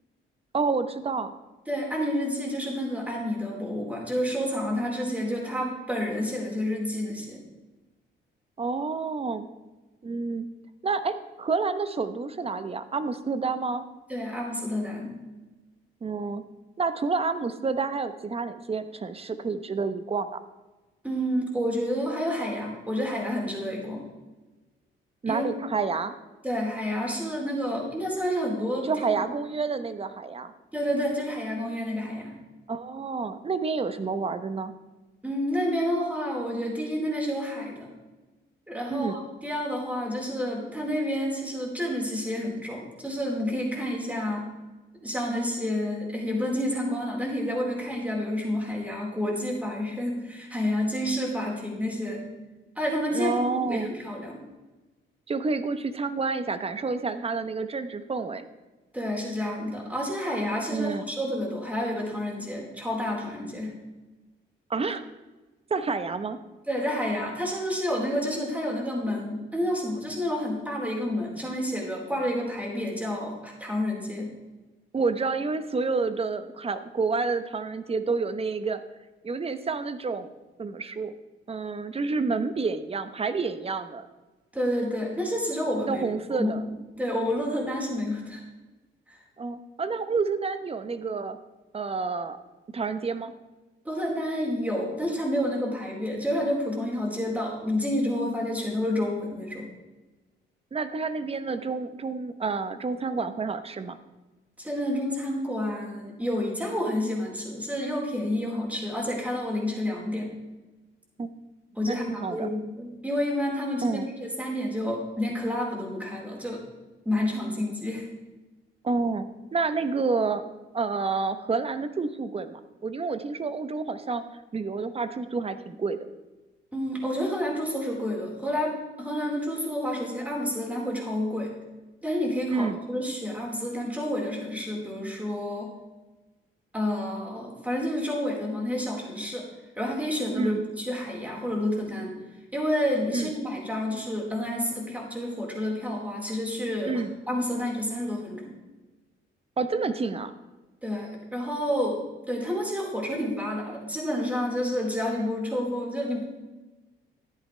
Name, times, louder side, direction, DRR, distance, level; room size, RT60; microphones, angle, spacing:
voice 1, 0.5-1.3 8.6-9.5 10.0-10.5 10.8-13.8 16.0-16.4 16.8-20.4 25.2-26.1 28.8-30.5 32.7-34.7 38.9-39.2 53.1-53.9 55.3-58.4 60.7-61.0 64.7-65.1 65.7-66.4 74.9-78.8 79.2-80.3 80.6-81.1 81.5-84.0 85.8-86.6 89.4-91.4 91.7-92.4 92.7-93.3 100.7-104.0 111.2-111.3 111.8-112.5 113.8-114.1 118.8-124.2 124.5-126.1 132.5-132.8 140.3-140.6 143.1-143.3 146.9-147.1 149.6-150.3, right 4 dB, 30° right, 11 dB, 0.9 m, -29 dB
voice 2, 1.7-7.4 14.1-15.2 21.0-24.1 25.3-25.4 26.4-29.0 30.7-32.3 35.2-37.9 38.7-44.4 45.0-52.2 52.8-54.4 58.9-63.7 66.7-74.3 84.5-86.0 86.3-88.4 89.1-89.2 93.8-99.7 104.6-110.3 111.7-116.6 117.0-118.1 126.7-131.5 132.0-135.7 136.7-139.4 139.8-142.1 142.5-148.5 150.8-152.0 152.3-156.2, equal, 5° right, -2 dB, 4.4 m, -29 dB
14.0 x 10.5 x 3.3 m, 1.2 s
cardioid pair, 90°, 20 cm